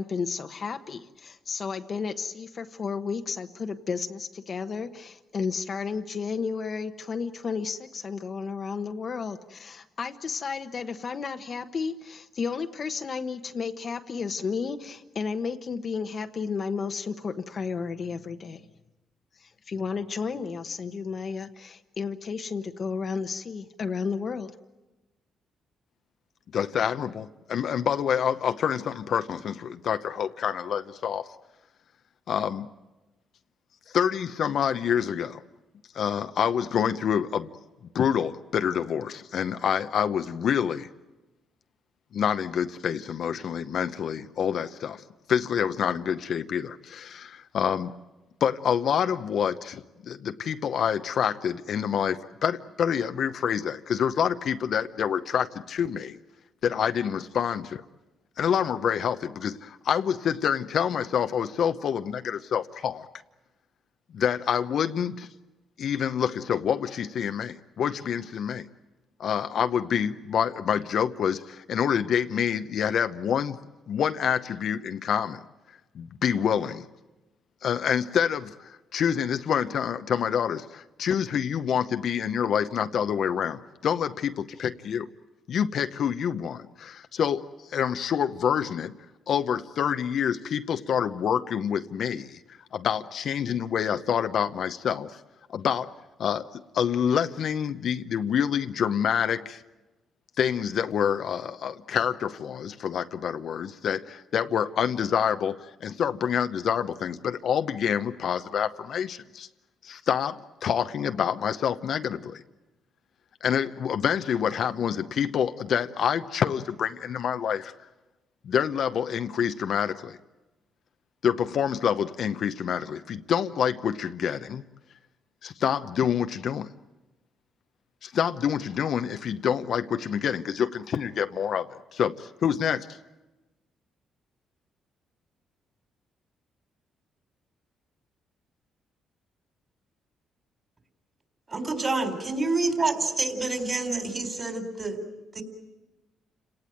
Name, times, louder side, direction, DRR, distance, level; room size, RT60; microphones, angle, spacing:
voice 1, 0.0-18.6 19.4-24.5, left 5 dB, 45° left, 7 dB, 1.1 m, -32 dB
voice 2, 26.5-31.3 32.3-32.7 33.9-35.4 35.9-37.5 37.9-40.9 42.1-45.0 45.3-47.9 48.4-56.2 56.6-57.8 58.4-63.0 64.1-65.3 65.8-68.7 69.2-73.6 73.9-75.5 75.9-76.8 77.6-85.1 85.5-88.9 89.3-95.2 95.5-95.9 96.2-99.6 100.4-109.5 109.8-112.4 113.4-117.7 118.4-120.2 121.2-124.6 125.4-126.7 128.0-132.9, left 8 dB, 65° left, 9 dB, 0.8 m, -27 dB
voice 3, 141.5-145.0 145.3-145.4, right 3 dB, 30° right, 7 dB, 4.1 m, -28 dB
29.0 x 18.5 x 9.2 m, 1.1 s
cardioid pair, 90°, 0 cm